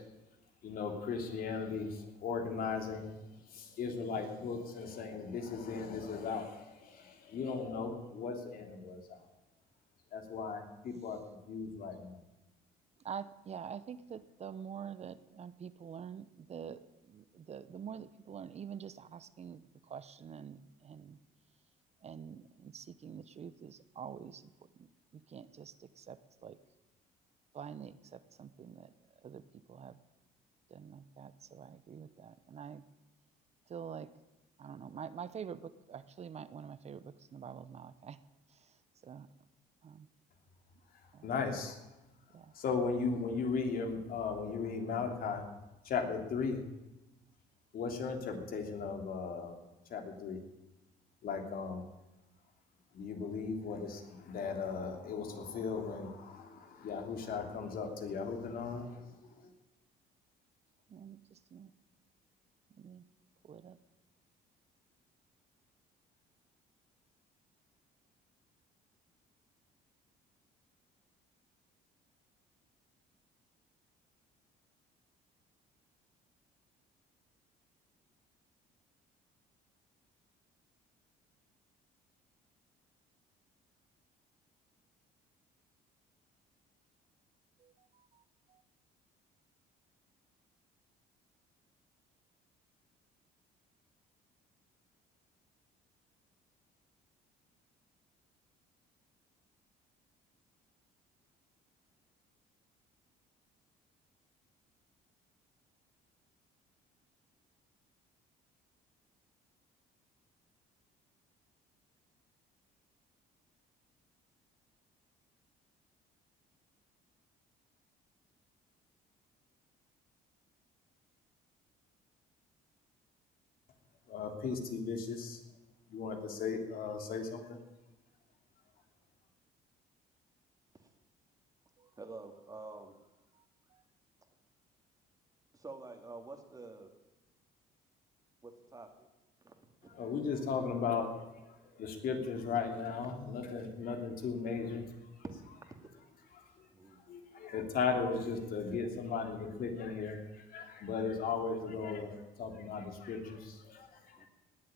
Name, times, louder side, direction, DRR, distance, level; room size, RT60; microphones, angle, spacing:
voice 1, 0.6-3.1 3.5-9.2 10.1-12.2 41.2-41.8 42.5-45.4 45.8-46.6 47.7-49.6 49.9-50.4 51.2-51.9 52.9-59.1 124.1-125.4 125.9-127.6 139.9-144.9 146.4-146.5 147.1-150.2 150.5-152.1 152.4-154.3, left 5 dB, 60° left, 3 dB, 3.2 m, -37 dB
voice 2, 13.0-19.6 19.9-21.2 22.0-24.5 24.8-26.6 27.5-28.9 29.2-29.4 29.7-30.0 30.7-32.8 33.7-34.1 34.6-38.2 38.5-38.7 39.0-39.3 39.8-40.1 41.1-41.4 42.3-42.5 60.9-61.7 62.7-63.0 63.4-63.8 87.6-88.2 88.5-88.6 124.4-124.6 127.1-127.2 131.8-131.9 133.7-133.8 144.2-144.5, right 7 dB, 40° right, 15 dB, 0.8 m, -47 dB
voice 3, 131.9-133.0 135.5-136.9 138.4-139.1 139.4-139.9 143.0-143.1 145.2-145.4 145.7-145.9 146.7-147.0 154.2-154.3, right 3 dB, 20° right, 5 dB, 2.5 m, -48 dB
19.0 x 7.6 x 9.9 m, 1.0 s
cardioid pair, 110°, 17 cm